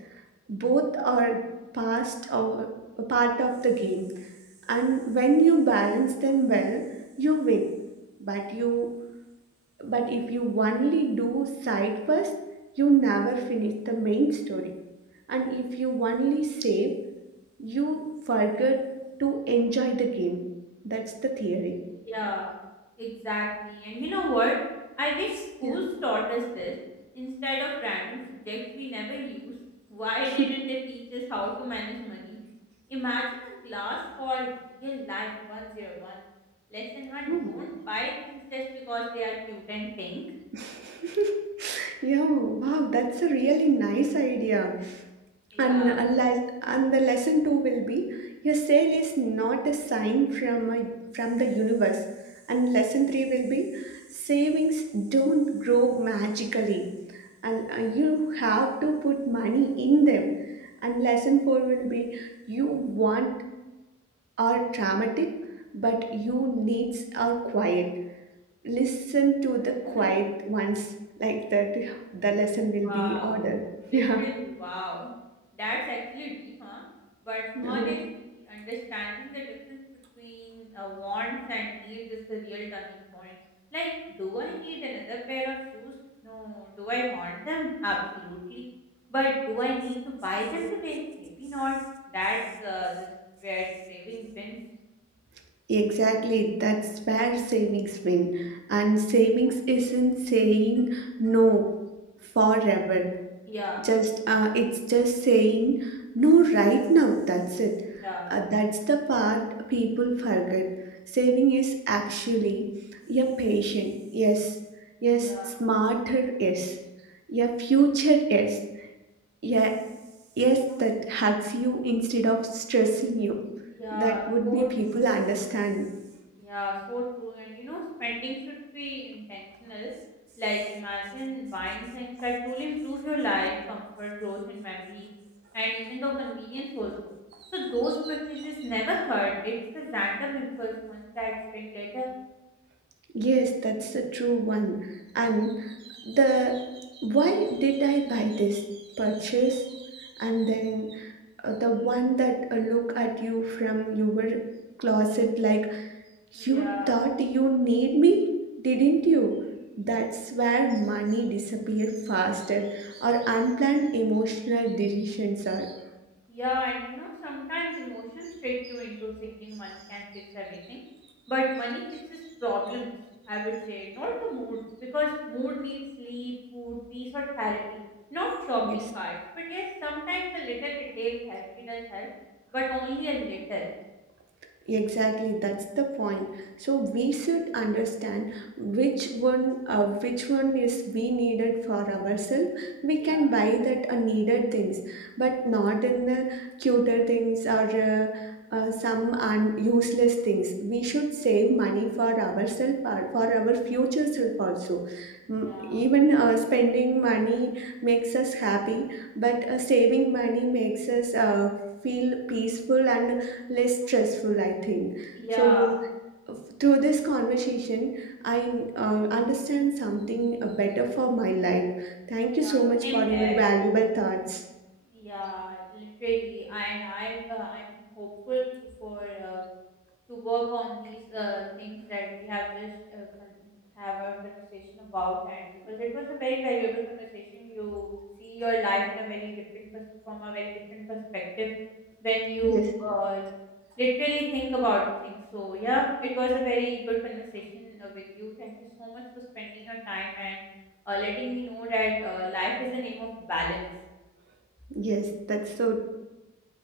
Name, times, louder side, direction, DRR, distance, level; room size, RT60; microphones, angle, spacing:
voice 1, 0.5-1.4 1.7-2.7 3.0-4.1 4.7-6.8 7.2-7.7 8.2-8.9 9.8-12.3 12.8-14.7 15.3-16.9 17.6-18.8 19.2-20.4 20.8-21.7 25.6-25.8 30.4-30.5 37.3-37.5 40.5-41.3 41.6-45.0 45.6-52.0 52.5-53.9 54.2-56.8 57.4-60.3 60.8-63.3 64.4-65.3 65.7-67.9 68.6-70.9 71.2-73.6 73.9-74.2 77.6-77.9 95.7-101.7 102.4-103.1 103.8-110.7 111.1-112.7 113.1-114.5 115.0-115.3 115.6-116.8 117.3-118.6 119.4-119.8 120.4-123.4 123.9-125.9 143.1-144.8 145.1-146.6 146.9-148.6 149.0-151.1 151.4-154.4 154.8-155.9 156.3-158.2 158.6-159.3 159.8-165.7 178.6-178.8 184.7-186.3 186.6-211.5 211.8-215.7 216.3-224.4 242.4-242.6 254.8-255.8, right 3 dB, 55° right, 4 dB, 0.5 m, -25 dB
voice 2, 22.1-22.5 23.0-24.6 25.0-26.7 27.1-29.5 29.9-32.4 32.9-36.2 36.7-40.2 44.8-44.9 45.5-46.0 69.8-70.1 72.8-73.4 73.9-75.1 75.6-76.8 77.3-78.0 78.5-79.8 80.1-83.4 83.7-83.9 84.2-85.9 86.2-88.7 89.1-91.8 92.1-93.1 93.4-94.6 103.5-103.8 108.0-108.4 115.1-115.5 123.7-125.1 126.4-129.9 130.4-135.1 135.5-136.9 137.5-142.1 156.3-156.9 166.3-170.8 171.3-171.8 172.1-172.9 173.3-174.6 174.9-177.8 178.1-182.1 182.5-183.7 193.0-193.3 205.2-205.8 215.2-215.7 222.4-223.4 224.9-228.5 228.8-229.4 230.1-237.9 238.2-239.7 240.1-241.5 242.0-243.2 243.8-248.5 248.8-249.0 249.3-250.4 250.9-253.7, equal, 10° left, -4 dB, 0.8 m, -32 dB
4.7 x 2.7 x 3.6 m, 1.0 s
head